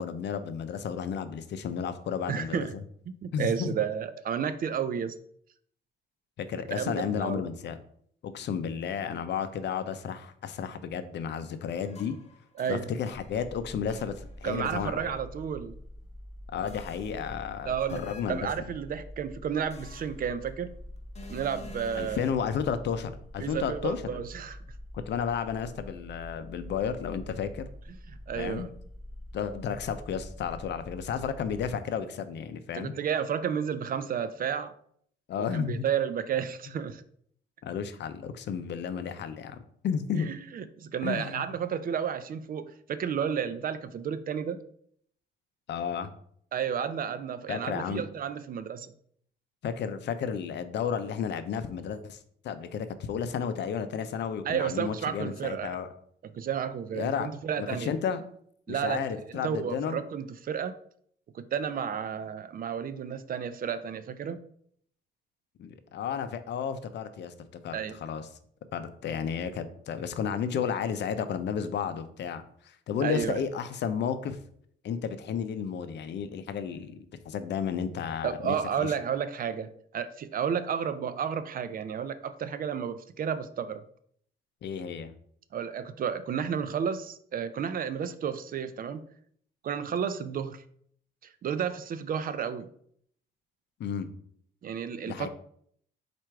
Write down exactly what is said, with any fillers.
كنا بنهرب من المدرسه ونروح نلعب بلاي ستيشن ونلعب كوره بعد المدرسه. ماشي، ده عملناها كتير قوي يا اسطى. فاكر اصلا الايام دي أنا عمري ما انساها. اقسم بالله انا بقعد كده اقعد اسرح اسرح بجد مع الذكريات دي، ايوه بفتكر حاجات اقسم بالله ثبت كان هي معانا فراج بتعمل. على طول. اه دي حقيقه. لا اقول لك، فرجنا كان عارف المدرسه اللي ضحك كان في كنا بنلعب بلاي ستيشن كام فاكر؟ بنلعب آه، ألفين و ألفين وتلتاشر بيس ألفين وتلتاشر ألفين وتلتاشر. كنت انا بلعب انا يا اسطى بال... بالباير لو انت فاكر. فاهم؟ ايوه ده ده اكسبكوا يا اسطى على طول على فكره، بس ساعات فرج كان بيدافع كده ويكسبني يعني انت فاهم. كنت جاي فراج كان بينزل بخمسه دفاع وكان اه بيطير الباكات. ملوش حل اقسم بالله ما ليه حل يا عم. بس كنا يعني قعدنا فتره طويله قوي عايشين فوق. فاكر اللي هو اللي- بتاع اللي كان في الدور الثاني ده؟ اه ايوه قعدنا قعدنا في- يعني فاكر يا قعدنا فيه اكتر عم. عندنا في المدرسه. فاكر فاكر الدوره اللي احنا لعبناها في المدرسه قبل كده، كانت في اولى ثانوي تقريبا ولا تانية ثانوي، وكنا ايوه بس انا عاملين ما كنتش ماتش معاكم في جامد الفرقه، ساعتها. ما كنتش أنا معاكم في الفرقه، يا انتوا كنتوا في فرقه ما كنتش تانيه. انت مش لا لا عارف انت تلعب وفراج ضدنا. كنتوا في فرقه، وكنت انا مع مع وليد والناس تانية في فرقه تانية فاكره؟ اه انا فا... اه افتكرت يا اسطى افتكرت ايوه خلاص افتكرت، يعني هي كانت بس كنا عاملين شغل عالي ساعتها، كنا بنلبس بعض وبتاع. طب قول لي يا اسطى ايوه. ايه احسن موقف انت بتحن ليه للماضي؟ يعني ايه إيه الحاجه اللي بتحسسك دايما ان انت طب اه نفسك اقول لك تعيش اقول لك حاجه، أ- في اقول لك اغرب اغرب حاجه، يعني اقول لك اكتر حاجه لما بفتكرها بستغرب. ايه هي؟ اقول لك كنت كنا احنا بنخلص آه، كنا احنا المدرسه بتبقى في الصيف تمام. كنا بنخلص الظهر. الظهر ده في الصيف الجو حر قوي. امم يعني ال- ده الفتره حقيقي.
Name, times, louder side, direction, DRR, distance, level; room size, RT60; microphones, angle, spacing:
voice 1, 0.0-2.8 3.3-3.8 6.4-7.8 8.2-12.2 12.7-15.2 16.5-18.5 22.0-24.2 24.9-27.7 28.4-28.7 29.3-32.9 35.3-35.9 37.6-40.3 41.0-41.4 45.7-46.1 47.5-48.0 49.6-52.2 52.4-55.9 56.9-57.3 57.6-58.2 58.7-60.0 65.6-67.3 67.6-68.3 68.7-74.4 74.8-78.9 84.6-85.1 93.8-94.1 95.1-95.3, left 7 dB, 60° left, 11 dB, 0.5 m, -32 dB
voice 2, 2.3-2.7 3.2-5.2 6.7-7.4 12.6-12.9 14.4-15.8 17.7-18.0 18.3-20.7 21.3-22.2 23.4-24.6 28.1-28.7 32.7-34.7 35.4-37.0 40.1-44.6 46.5-48.9 54.4-55.8 56.3-57.9 58.7-59.1 59.4-60.7 61.3-64.4 67.7-68.0 73.0-73.4 78.2-83.8 85.5-89.0 89.6-90.6 91.4-92.7 94.6-95.3, right 7 dB, 45° right, 12 dB, 0.4 m, -32 dB
sound 1, 11.9-13.5 13.9-14.8 16.7-17.3 17.9-18.7 19.7-20.6 21.2-22.3, left 2 dB, 35° left, 0.9 m, -50 dB
sound 2, 13.1-31.7, left 1 dB, 5° right, 0.7 m, -45 dB
4.4 x 2.5 x 4.5 m, 0.64 s
cardioid pair, 90°, 20 cm